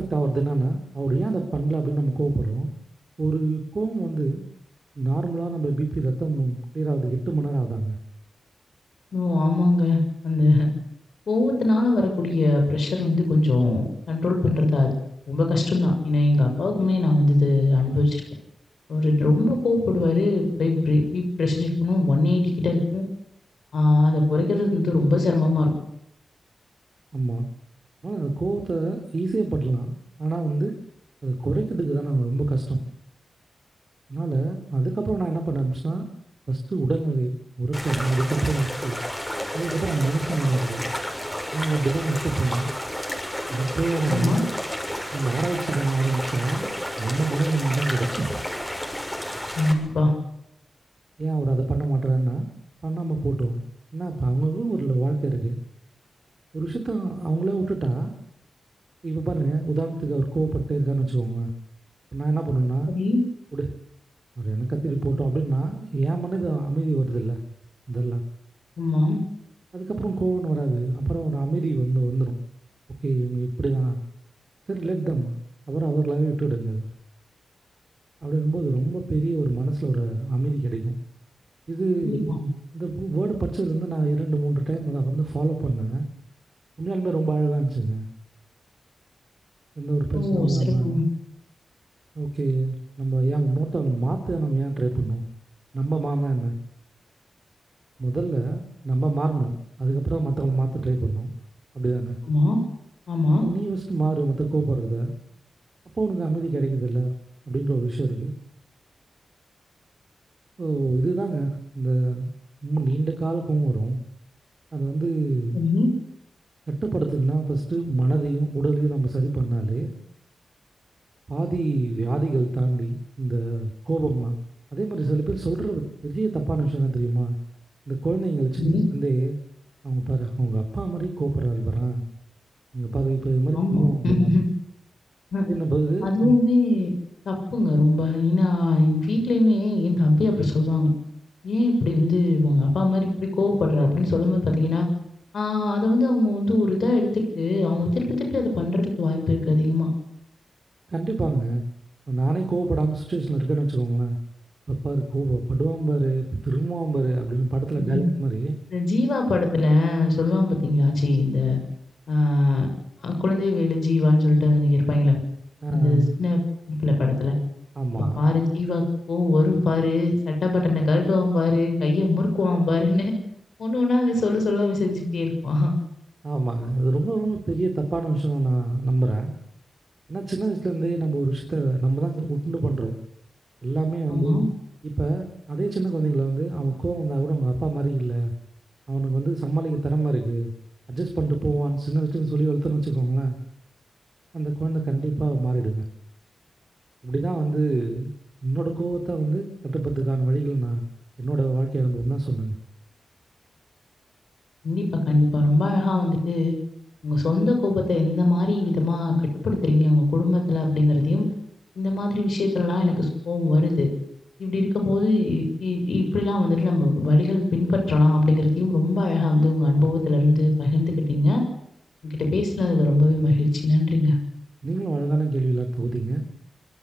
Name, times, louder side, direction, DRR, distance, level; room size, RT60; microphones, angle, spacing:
voice 1, 0.0-2.7 3.2-4.4 4.9-8.0 27.1-27.5 28.0-30.7 31.2-32.8 34.1-36.1 36.5-39.0 39.5-40.8 41.5-42.7 43.5-44.5 45.1-48.4 51.2-52.5 52.8-53.6 53.9-55.6 56.5-58.1 59.0-61.5 62.1-62.9 63.5-63.7 64.4-67.4 67.9-68.2 69.7-72.4 73.0-74.0 74.7-75.4 75.7-76.9 78.2-81.0 81.7-86.0 86.8-88.1 89.8-91.0 92.1-95.2 95.7-96.5 98.0-101.3 101.7-102.2 103.4-105.1 106.0-107.1 107.5-108.3 110.6-112.3 112.6-114.0 114.7-115.6 116.7-119.9 121.3-124.4 124.7-127.3 127.9-129.4 129.8-132.0 132.7-134.4 135.5-136.3 150.9-151.6 152.1-154.2 154.7-158.5 165.6-166.2 167.7-168.2 176.2-179.3 180.1-183.0 183.6-184.4 184.8-188.3 188.9-190.5 190.9-193.4 194.3-195.8 197.0-198.1 198.4-200.8 201.2-202.6 224.6-226.2, right 2 dB, 40° right, 5 dB, 3.2 m, -25 dB
voice 2, 9.1-10.7 11.3-14.9 15.3-18.2 18.9-23.1 23.7-25.7 44.1-44.4 49.5-50.1 62.9-63.2 68.8-69.2 82.0-82.4 90.1-90.6 90.8-91.0 102.3-102.6 103.1-103.4 115.5-115.9 128.6-128.8 133.5-134.4 135.3-135.4 136.0-136.9 137.2-140.9 141.4-144.8 145.3-149.9 157.8-158.1 158.7-161.6 162.1-162.7 163.0-165.2 165.7-166.4 166.7-167.3 168.0-173.1 173.6-175.7 184.1-184.4 204.6-206.5 207.0-209.1 209.4-211.3 211.7-213.9 214.4-221.4 222.0-224.2, left 2 dB, 70° left, 4 dB, 6.7 m, -21 dB
sound 1, 37.7-49.7, equal, 5° left, 7.2 m, -31 dB
27.0 x 20.5 x 8.2 m, 0.75 s
wide cardioid pair, 90°, 0 cm